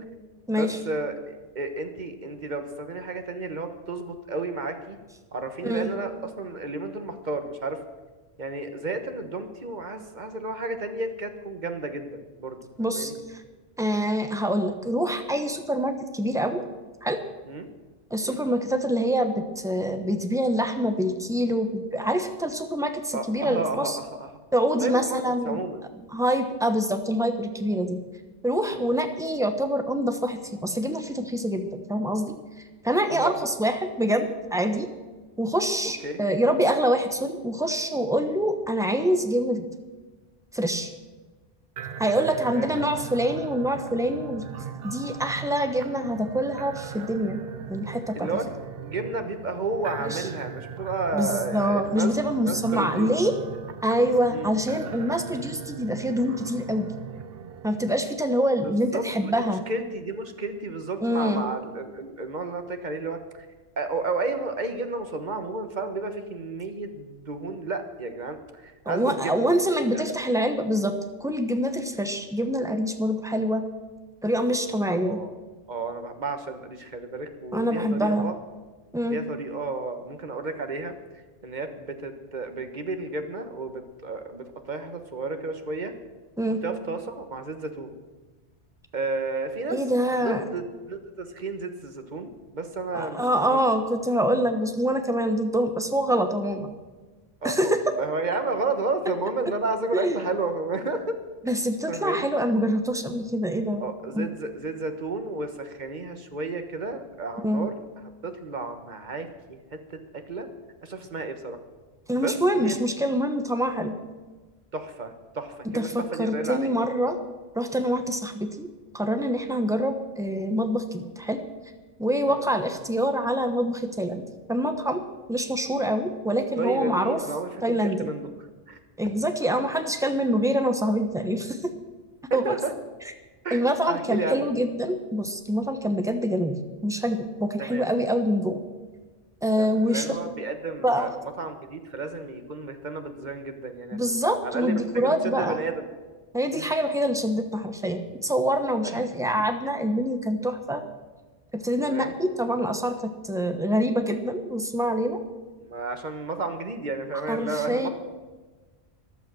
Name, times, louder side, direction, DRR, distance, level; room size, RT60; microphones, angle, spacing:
voice 1, 0.5-5.0 5.3-7.8 8.4-12.6 12.9-13.1 17.4-17.7 18.2-18.4 23.1-24.3 24.8-25.8 28.7-28.8 33.1-33.5 36.0-36.2 42.4-42.7 48.1-52.2 52.4-53.1 54.3-54.5 58.6-63.5 63.8-69.5 69.9-70.0 75.0-75.3 75.7-78.3 79.1-80.9 81.4-85.9 86.6-87.9 88.9-89.8 90.1-92.3 92.5-93.6 97.4-101.2 101.9-102.3 103.8-107.8 108.2-110.5 110.8-111.6 112.2-112.8 114.7-116.7 122.3-122.4 126.6-128.3 128.7-128.8 132.3-132.7 133.4-134.6 137.6-137.9 139.6-145.8 146.5-146.7 148.8-149.1 151.8-152.1 155.6-157.9, right 3 dB, 45° right, 7 dB, 1.4 m, -32 dB
voice 2, 12.8-13.1 13.8-16.6 17.0-17.2 18.1-24.0 24.5-25.6 26.1-28.0 28.4-32.4 32.8-34.9 35.4-39.6 40.5-40.9 42.0-44.4 44.8-47.4 47.7-48.3 50.0-50.3 51.1-53.3 53.8-56.9 57.6-59.6 61.0-61.4 68.9-70.9 71.2-73.6 74.2-75.2 77.5-78.3 78.9-79.2 86.4-86.6 89.7-90.4 92.9-96.7 97.4-97.9 99.9-100.1 101.4-103.8 104.1-104.3 107.4-107.7 112.1-114.0 115.7-117.2 117.6-118.7 118.9-121.4 122.0-125.0 125.3-127.2 127.6-128.1 129.0-131.6 132.3-132.6 133.5-136.6 136.8-138.6 139.4-140.2 140.8-141.1 143.9-145.6 146.3-150.8 151.5-152.9 153.2-155.2 157.1-157.9, equal, 5° right, 6 dB, 1.1 m, -25 dB
sound 1, 41.8-57.9, right 8 dB, 65° right, 0.9 m, -39 dB
14.0 x 12.0 x 6.3 m, 1.3 s
omnidirectional pair, 1.1 m